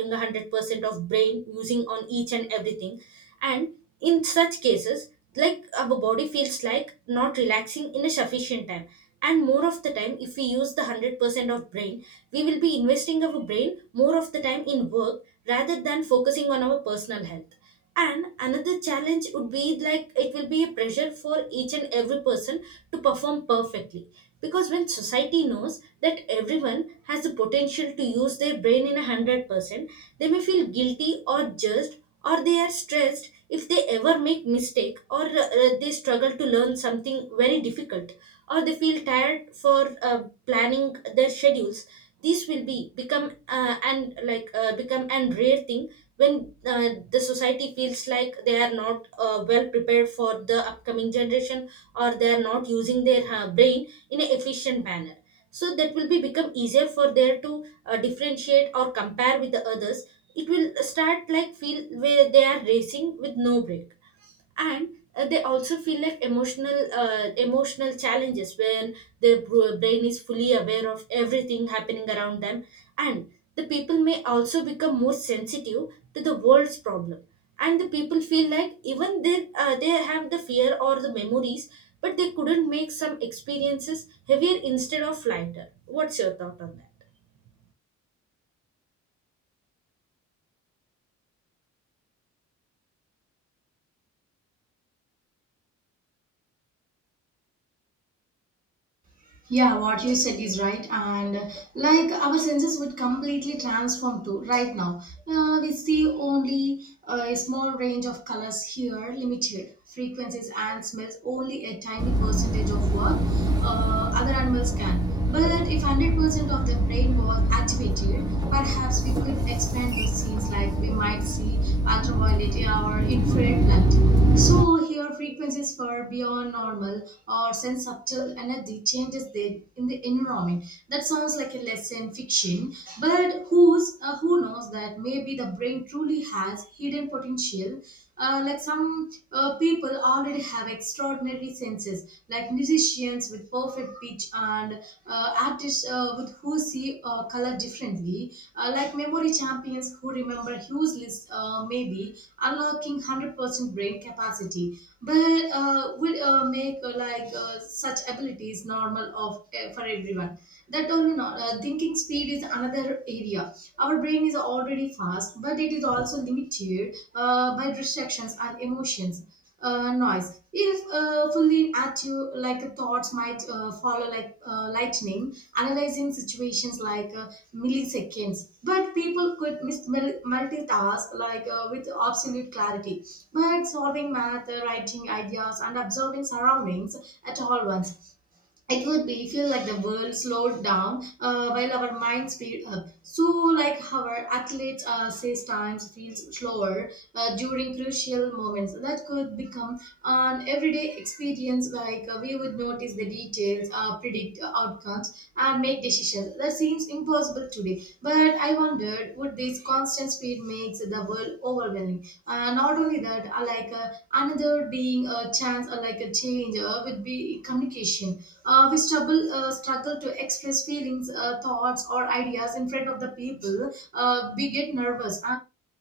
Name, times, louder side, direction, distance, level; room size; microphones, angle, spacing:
voice 1, 0.0-3.7 4.0-5.0 5.3-8.8 9.2-15.2 15.5-17.4 18.0-24.0 24.4-31.9 32.2-45.9 46.2-55.1 55.5-60.0 60.4-63.8 64.2-64.3 64.6-64.9 65.1-73.2 73.6-75.9 76.1-77.2 77.6-84.0 84.3-86.7, right 7 dB, 70° right, 0.6 m, -25 dB
voice 2, 99.5-118.3 118.5-124.0 124.3-169.2 169.6-187.9 188.7-225.4, right 3 dB, 30° right, 1.6 m, -27 dB
sound 1, 112.0-124.6, right 1 dB, 15° right, 0.6 m, -23 dB
2.9 x 2.9 x 2.7 m
cardioid pair, 90°, 30 cm